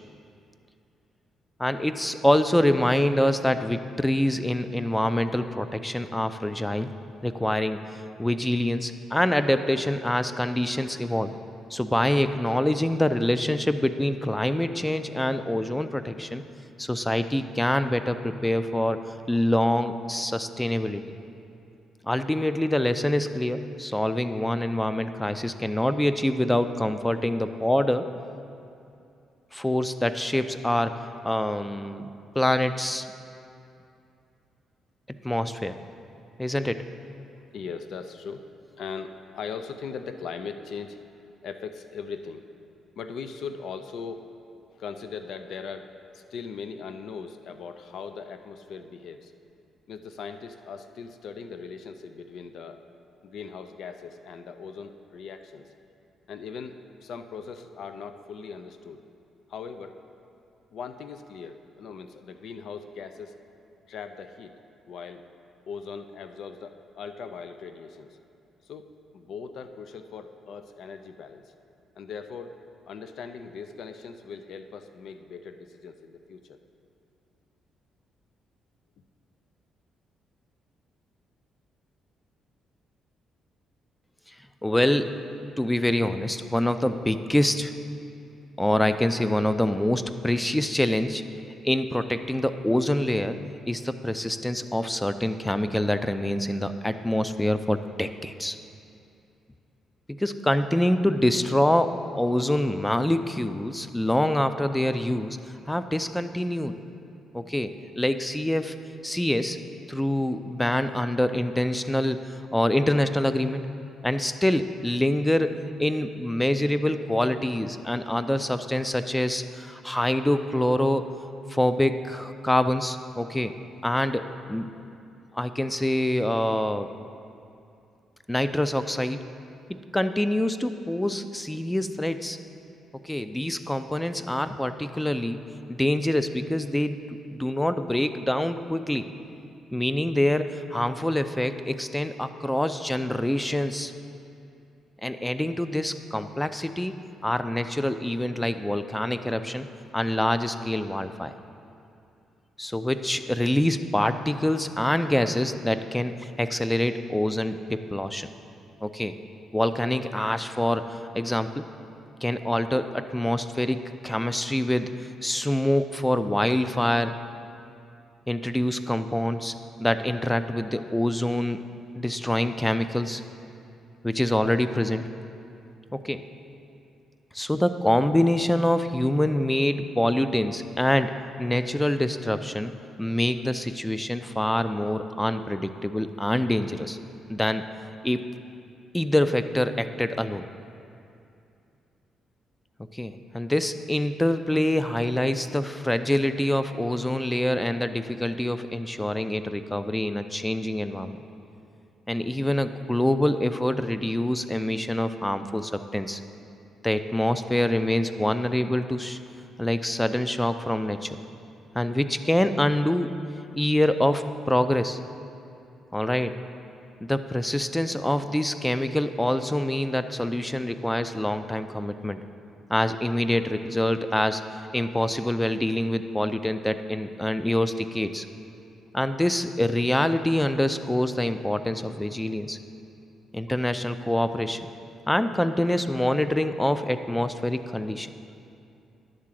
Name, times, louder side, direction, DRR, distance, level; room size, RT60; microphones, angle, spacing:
voice 1, 1.6-6.9 7.2-11.3 11.7-16.4 16.8-19.0 19.3-21.0 22.0-28.1 29.5-30.9 31.2-33.1 35.1-35.7 36.4-36.8 84.6-85.2 85.6-87.7 88.6-91.2 91.6-93.4 93.7-98.6 100.1-105.4 105.7-106.8 107.3-108.7 109.0-109.6 109.9-113.6 114.0-121.1 121.5-123.5 123.8-124.7 125.3-126.9 128.3-129.2 129.9-132.4 133.0-135.4 135.7-137.0 137.3-139.1 139.7-143.9 145.0-147.0 147.2-149.7 149.9-151.3 152.6-158.3 158.8-159.1 159.5-161.9 162.2-167.1 168.3-169.5 169.8-171.6 172.0-173.2 174.0-175.0 175.9-176.2 177.3-181.1 181.4-182.7 183.0-187.0 187.3-187.6 188.0-188.3 188.9-190.5 192.9-201.2 202.1-206.2 206.8-209.2 209.6-211.1 211.7-213.1 213.5-215.0 215.9-216.4 217.0-222.2 222.7-224.4 224.7-228.2 228.9-232.6 233.3-234.7 235.1-238.1, left 1 dB, 10° left, 10 dB, 0.4 m, -25 dB
voice 2, 37.5-38.4 38.8-41.0 41.4-42.4 43.0-44.3 44.7-49.3 49.9-52.8 53.2-55.7 56.3-59.0 59.5-59.9 60.7-63.3 63.9-64.5 64.9-65.2 65.7-68.2 68.6-71.4 72.0-72.6 72.9-76.6, left 5 dB, 70° left, 9 dB, 0.4 m, -39 dB
10.5 x 3.8 x 7.4 m, 2.6 s
cardioid pair, 90°, 0 cm